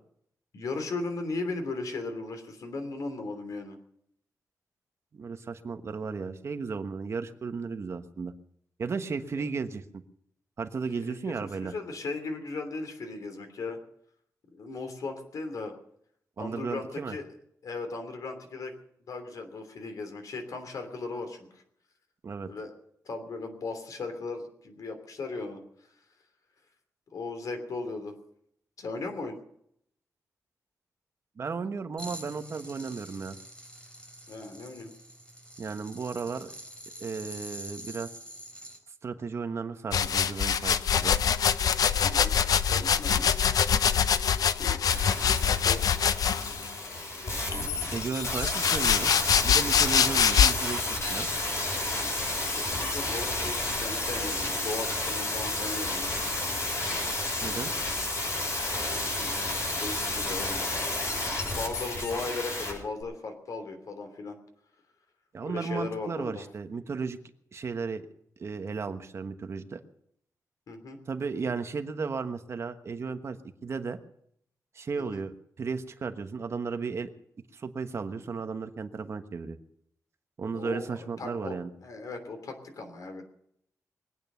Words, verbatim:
Yarış oyununda niye beni böyle şeylerle uğraştırsın? Ben de onu anlamadım yani. Böyle saçmalıkları var ya. Şey güzel onların. Yarış bölümleri güzel aslında. Ya da şey free gezeceksin. Haritada geziyorsun ya Gezmesi arabayla. güzel de şey gibi güzel değil free gezmek ya. Most Wanted değil de Underground iki mi? Underground'daki evet Underground ikide daha güzeldi o free gezmek. Şey tam şarkıları var çünkü. Evet. Böyle tam böyle baslı şarkılar gibi yapmışlar ya onu. O zevkli oluyordu. Sen oynuyor musun oyun? Ben oynuyorum ama ben o tarz oynamıyorum ya. He, ne oynuyorsun? Yani bu aralar eee, biraz strateji oyunlarını sardım. Strateji oyun tarzı. Strateji oyun tarzı söylüyorum. Bir de mitoloji oynuyorum. Mitoloji oynuyorum. Çok o- o- ben sevmiyorum. Doğa kısmını falan sevmiyorum. Neden? Değişik bir oyun. Bazıları doğaya göre kalıyor, bazıları farklı alıyor falan filan. Ya Öyle onların şeyler var mantıkları var bunda. işte. Mitolojik şeyleri e, ele almışlar mitolojide. Hı hı. Tabii yani şeyde de var mesela Age of Empires ikide de şey Hı hı. oluyor. Priest çıkartıyorsun. Adamlara bir el, iki sopayı sallıyor. Sonra adamları kendi tarafına çeviriyor. Onda da öyle O saçmalıklar tak var yani. o e, evet o taktik ama ya, evet.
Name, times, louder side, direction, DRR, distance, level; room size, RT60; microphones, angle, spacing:
voice 1, 0.5-3.8 9.3-9.5 11.0-13.8 14.5-15.7 16.4-17.2 17.6-18.7 19.1-21.6 22.4-22.7 23.0-25.6 27.1-28.1 28.8-29.3 34.3-34.9 41.9-42.3 42.7-43.3 44.4-45.0 45.6-46.0 52.5-56.1 58.9-59.5 59.8-60.7 61.1-64.4 65.4-66.4 70.7-71.0 75.1-75.2 80.5-81.6 81.8-83.2, left 3 dB, 70° left, 6 dB, 3.1 m, -37 dB
voice 2, 5.1-8.3 8.8-10.0 10.6-11.7 16.4-17.1 22.2-22.5 31.4-33.3 35.6-36.5 37.0-38.1 39.0-41.2 47.9-49.1 49.4-50.8 51.1-51.3 57.4-57.7 65.3-67.2 67.5-68.1 68.4-69.8 71.1-73.4 73.6-74.0 74.7-77.1 77.5-79.6 80.4-81.7, right 5 dB, 45° right, 8 dB, 1.3 m, -34 dB
sound 1, 32.0-38.8, equal, 15° left, 4.3 m, -45 dB
sound 2, 39.9-46.7 47.5-50.7, left 7 dB, 85° left, 0.7 m, -24 dB
sound 3, 44.9-62.7 63.0-63.1, left 2 dB, 50° left, 7.6 m, -31 dB
22.5 x 9.2 x 6.9 m, 0.71 s
wide cardioid pair, 160°, 6 cm